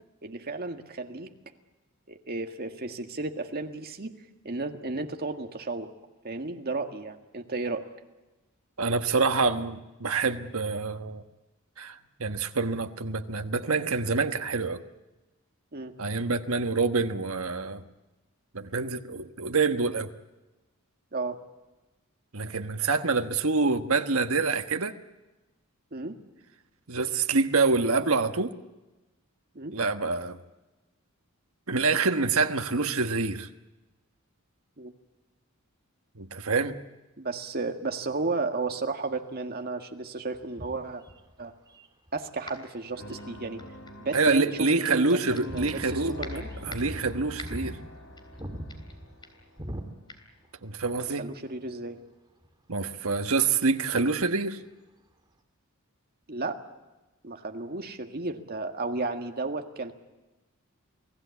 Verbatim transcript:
اللي فعلا بتخليك في في سلسله افلام دي سي ان ان انت تقعد متشوق، فاهمني؟ ده رايي يعني، انت ايه رايك؟ انا بصراحه بحب آه، يعني سوبرمان اكتر من باتمان. باتمان كان زمان كان حلو قوي، امم. ايام باتمان وروبن و باتمان زي- القدام دول قوي. اه. لكن من ساعه ما لبسوه بدله درع كده، امم. جاستس ليج بقى واللي قبله على طول، لا بقى، من الاخر من ساعه ما خلوش شرير. انت فاهم؟ بس بس هو هو الصراحه باتمان انا ش- لسه شايفه ان هو اذكى حد في الجاستس ليج يعني. ايوه، باتمان ليه شوف ليه الدور خلوه شر... نفسه ليه فيرسس خلوه سوبرمان. ليه خلوه شرير؟ انت فاهم خلوه قصدي؟ شرير ازاي؟ ما هو في جاستس ليج خلوه شرير. لا، ما خلوهوش شرير ده، او يعني دوت كان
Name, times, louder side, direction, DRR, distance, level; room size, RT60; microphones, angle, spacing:
voice 1, 0.2-1.3 2.1-4.1 4.4-5.9 6.2-7.9 15.7-15.9 21.1-21.4 25.9-26.2 29.6-29.7 34.8-34.9 37.2-41.0 41.4-41.5 42.1-43.6 44.0-46.5 51.0-52.0 56.3-56.6 57.2-59.9, right 3 dB, 45° right, 5 dB, 1.8 m, -33 dB
voice 2, 8.8-11.2 11.8-14.8 16.0-17.8 18.5-20.1 22.3-25.0 26.9-28.5 29.7-30.4 31.7-33.5 36.2-36.8 44.1-46.2 46.6-47.8 50.6-51.2 52.7-54.6, right 4 dB, 70° right, 8 dB, 1.3 m, -26 dB
sound 1, 40.3-42.5 43.1-43.9 44.2-44.3 44.6-44.7 45.2-50.5 50.7-50.9 52.4-52.5, equal, 20° right, 2.6 m, -41 dB
sound 2, 42.5-42.8 43.2-44.3 44.8-45.9 46.2-47.0 47.4-47.7 48.2-48.4 48.7-49.0 49.2-49.4 50.1-50.2, left 3 dB, 20° left, 3.3 m, -45 dB
sound 3, 42.9-50.0, left 1 dB, 75° left, 3.0 m, -45 dB
28.5 x 18.0 x 8.4 m, 1.1 s
head